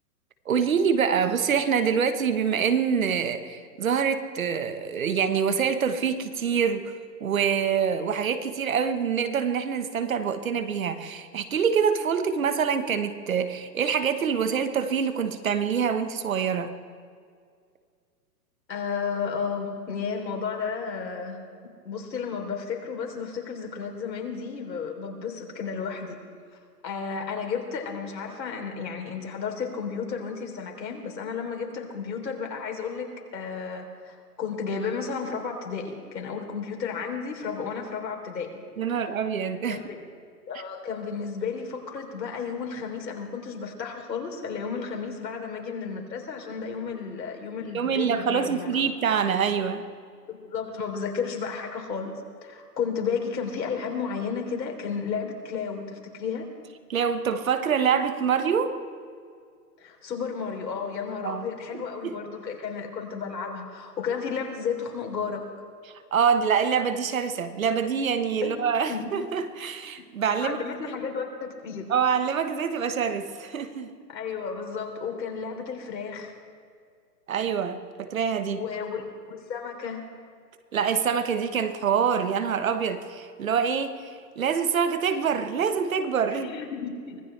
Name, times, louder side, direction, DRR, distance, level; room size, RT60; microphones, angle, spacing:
voice 1, 0.5-6.9 7.2-16.7 38.8-39.8 47.7-49.8 56.9-58.7 61.2-61.5 62.0-62.1 66.1-70.6 70.8-71.0 71.9-73.9 77.3-78.6 80.7-86.5, right 7 dB, 55° right, 10 dB, 1.3 m, -25 dB
voice 2, 18.7-21.4 21.9-26.2 26.8-38.6 38.9-39.0 39.6-40.0 40.5-48.8 50.3-52.1 52.4-56.5 59.8-65.5 68.4-69.1 70.4-71.9 74.1-76.3 78.5-80.0 86.3-87.2, left 6 dB, 85° left, 2 dB, 3.5 m, -33 dB
24.5 x 16.5 x 3.3 m, 2.1 s
hypercardioid pair, 180°, 49 cm